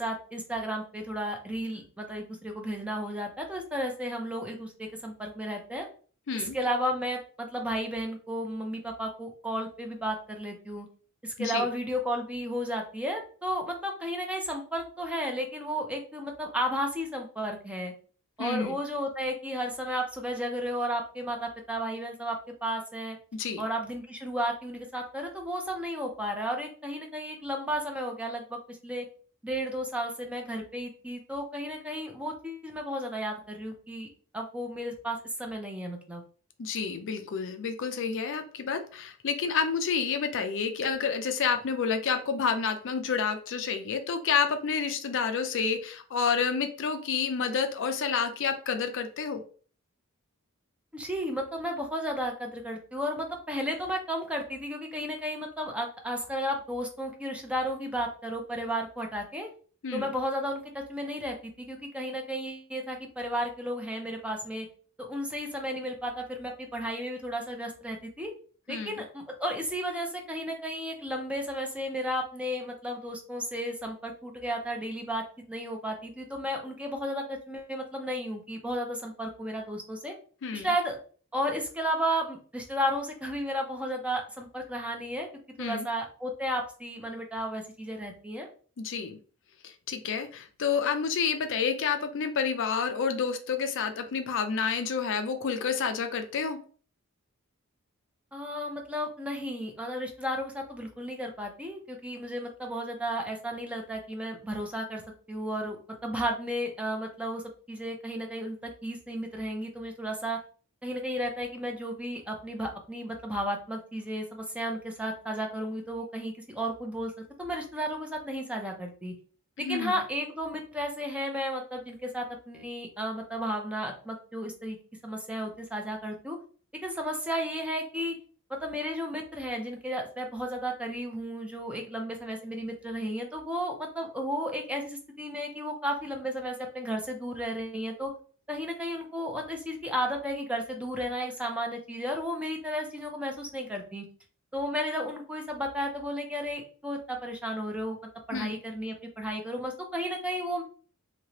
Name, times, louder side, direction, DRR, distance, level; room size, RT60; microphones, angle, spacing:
voice 1, 0.0-5.9 6.3-10.9 11.2-17.9 18.4-23.2 23.6-29.1 29.4-34.1 34.3-36.2 50.9-59.5 59.9-64.7 65.0-68.3 68.7-80.1 80.5-81.0 81.3-85.3 85.6-88.5 98.3-105.0 105.3-105.8 106.0-110.4 110.8-117.1 117.4-119.1 119.6-124.8 125.0-126.4 126.8-128.1 128.5-138.1 138.5-144.1 144.5-148.0 148.3-150.6, equal, 5° right, 2 dB, 0.5 m, -33 dB
voice 2, 6.3-6.6 11.4-11.7 18.4-18.7 23.3-23.7 36.6-49.4 59.8-60.1 68.7-69.0 80.4-80.7 85.6-85.9 88.8-89.2 89.6-96.6 119.6-120.0 148.3-148.5, left 6 dB, 60° left, 7 dB, 0.5 m, -29 dB
3.1 x 2.8 x 2.8 m, 0.41 s
head